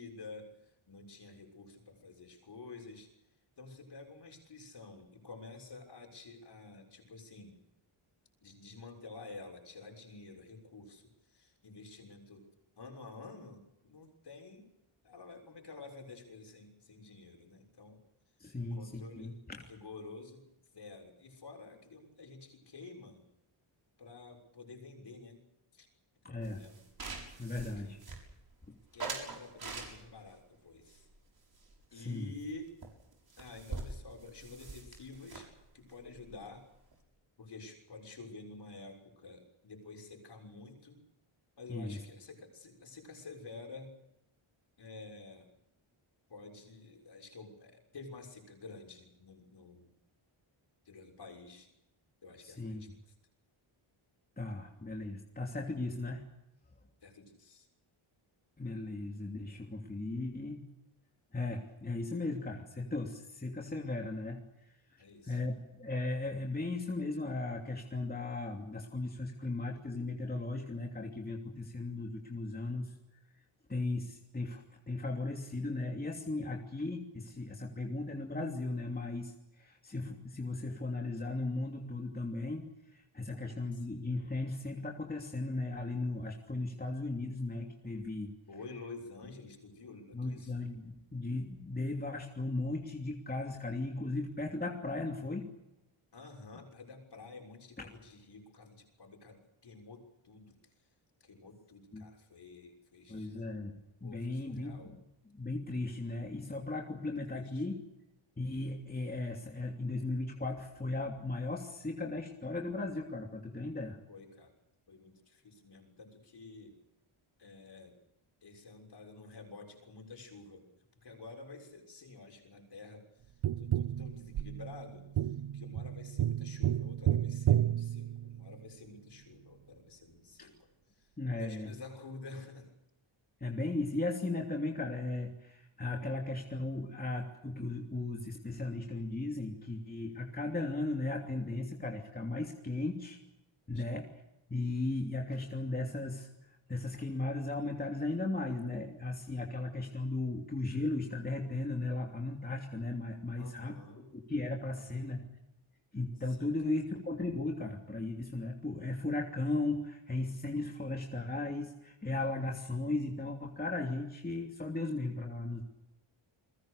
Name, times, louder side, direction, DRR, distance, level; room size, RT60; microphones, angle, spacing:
voice 1, 0.0-3.1 3.6-7.6 8.4-12.5 12.8-14.7 15.0-18.0 18.7-19.3 19.6-20.4 20.7-23.2 24.0-25.4 25.7-25.9 26.3-26.9 27.8-28.0 28.9-31.1 31.9-32.7 33.4-36.6 37.4-41.0 41.6-43.9 44.8-45.5 46.3-49.9 50.8-51.7 52.2-53.1 57.0-57.7 65.0-65.4 83.7-83.8 88.5-90.5 96.1-100.7 101.2-103.4 104.0-105.0 107.3-107.6 114.1-114.5 114.9-116.7 117.4-118.0 118.4-120.7 121.0-132.7 143.7-143.8 153.3-154.1 154.7-155.2 156.3-156.8, left 3 dB, 55° left, 3 dB, 6.5 m, -50 dB
voice 2, 18.4-19.6 26.2-26.6 27.4-28.0 28.7-28.8 32.0-32.3 41.7-42.0 52.4-52.8 54.4-56.2 58.6-60.7 61.3-64.4 65.3-72.9 73.7-88.3 90.1-95.5 97.8-97.9 101.9-102.0 103.1-105.0 105.3-107.8 108.4-114.0 131.2-131.7 133.4-143.2 143.7-144.1 144.5-146.3 146.7-153.8 154.1-155.3 155.9-165.6, left 2 dB, 20° left, 1 dB, 2.9 m, -36 dB
sound 1, 26.4-28.5 29.0-30.3 30.9-32.1 32.4-32.5 32.8-32.9 33.1-37.0, right 4 dB, 45° right, 7.4 m, -44 dB
Tap, 123.4-128.7 131.3-131.4, right 11 dB, 70° right, 0.8 m, -32 dB
30.0 x 22.0 x 6.7 m, 0.86 s
wide cardioid pair, 170°, 50 cm